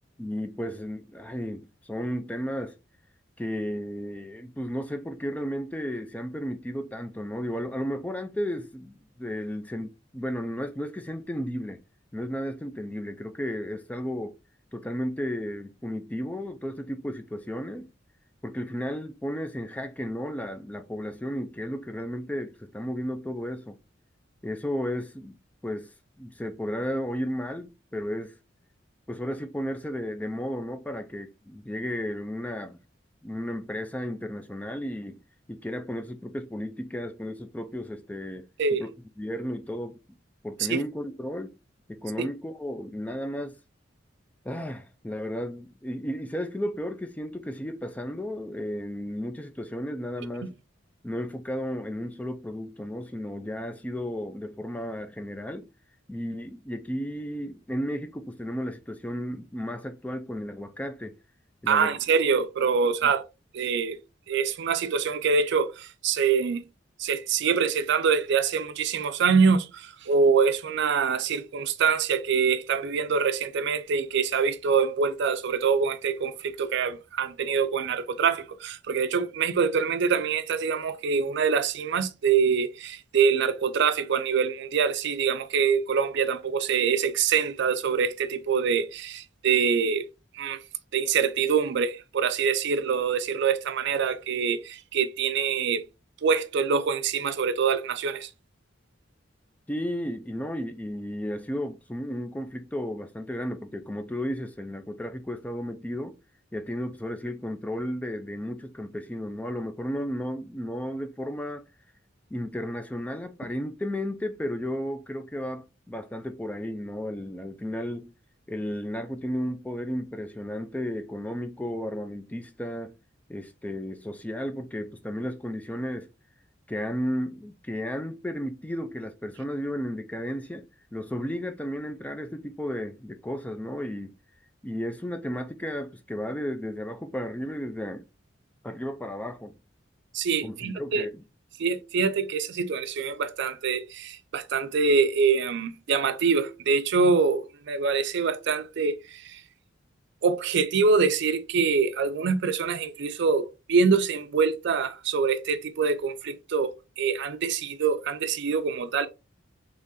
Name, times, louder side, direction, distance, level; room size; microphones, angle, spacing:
voice 1, 0.2-2.8 3.4-11.8 12.1-14.3 14.7-17.9 18.4-23.8 24.4-28.4 29.1-32.8 33.2-35.2 35.5-38.5 38.8-38.9 39.2-40.0 40.4-41.5 41.9-43.6 44.4-50.5 51.0-55.7 56.1-61.1 61.6-61.9 63.0-63.1 99.7-106.2 106.5-111.6 112.3-118.1 118.5-122.9 123.3-126.1 126.7-130.7 130.9-134.1 134.6-138.0 138.6-139.5 140.4-141.1, equal, 10° left, 0.3 m, -33 dB
voice 2, 61.7-63.3 63.5-64.0 64.3-66.7 67.0-90.1 90.3-90.6 90.9-95.8 96.2-98.3 140.1-141.1 141.6-149.4 150.2-159.1, right 5 dB, 65° right, 0.4 m, -25 dB
3.7 x 3.1 x 2.6 m
head